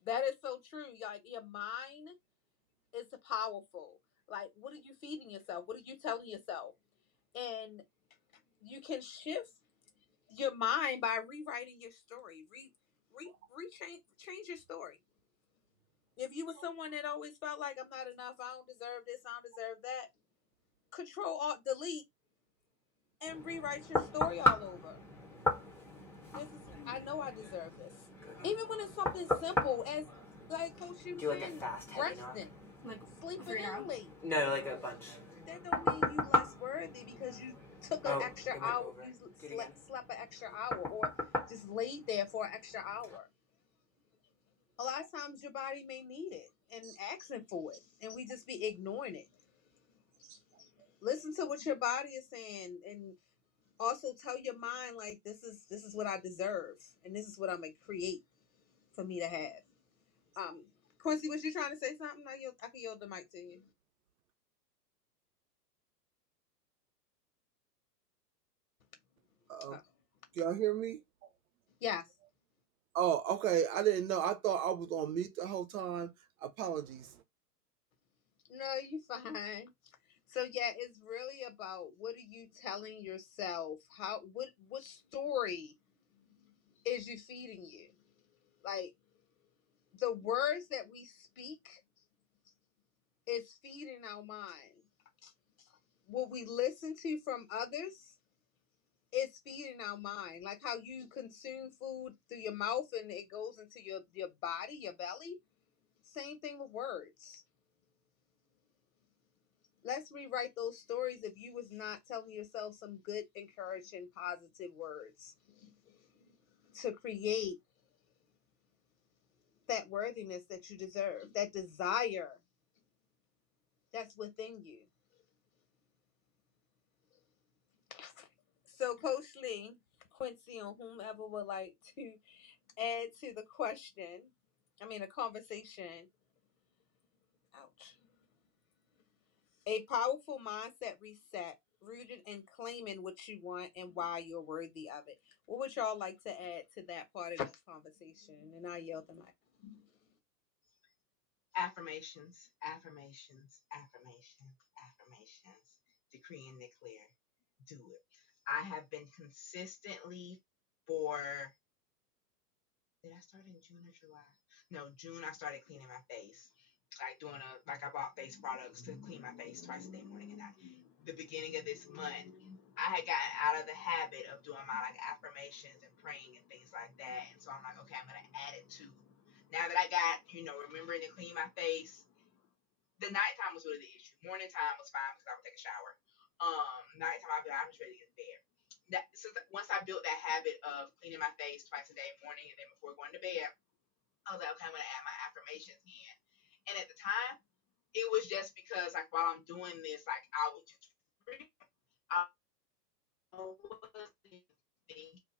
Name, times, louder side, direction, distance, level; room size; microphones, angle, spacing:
voice 1, 0.0-2.1 2.9-4.0 4.3-6.7 7.3-7.8 8.6-9.5 10.3-12.7 13.1-15.0 16.2-20.1 20.9-22.0 23.2-25.0 26.3-27.9 28.4-30.1 30.5-32.5 33.2-34.1 35.5-37.6 37.8-41.1 41.5-43.3 44.8-49.3 50.6-50.7 51.0-53.1 53.8-58.2 59.0-59.6 60.4-60.7 61.0-63.7 69.7-69.8 71.8-72.0 78.5-79.7 80.3-85.7 86.4-86.5 86.8-87.9 88.6-88.9 90.0-91.8 93.3-94.7 95.2-95.3 96.1-98.1 99.1-105.4 106.1-107.4 109.8-116.4 116.7-117.6 119.7-122.4 123.9-124.9 127.9-128.3 128.7-129.8 130.1-131.7 132.0-134.3 134.8-136.1 137.5-137.9 139.7-141.5 141.8-145.1 145.5-149.3 149.6-149.8, left 9 dB, 55° left, 1.4 m, -40 dB
sound 1, 23.3-42.5 43.0-43.2, left 2 dB, 5° left, 0.8 m, -37 dB
voice 2, 70.4-71.0 72.9-76.1 76.4-77.1, right 10 dB, 60° right, 0.9 m, -33 dB
voice 3, 151.5-152.3 152.6-153.4 153.7-154.3 154.8-155.6 156.2-157.1 157.7-158.0 158.5-160.4 160.9-161.5 163.0-164.3 164.7-166.4 166.9-178.9 179.5-182.0 183.0-185.9 186.4-188.4 188.9-193.5 194.3-196.1 196.7-197.3 197.9-200.6 201.3-201.4 202.1-202.3 203.3-204.4 204.9-205.2, left 9 dB, 20° left, 0.5 m, -40 dB
2.8 x 2.5 x 3.8 m
hypercardioid pair, 115°, 49 cm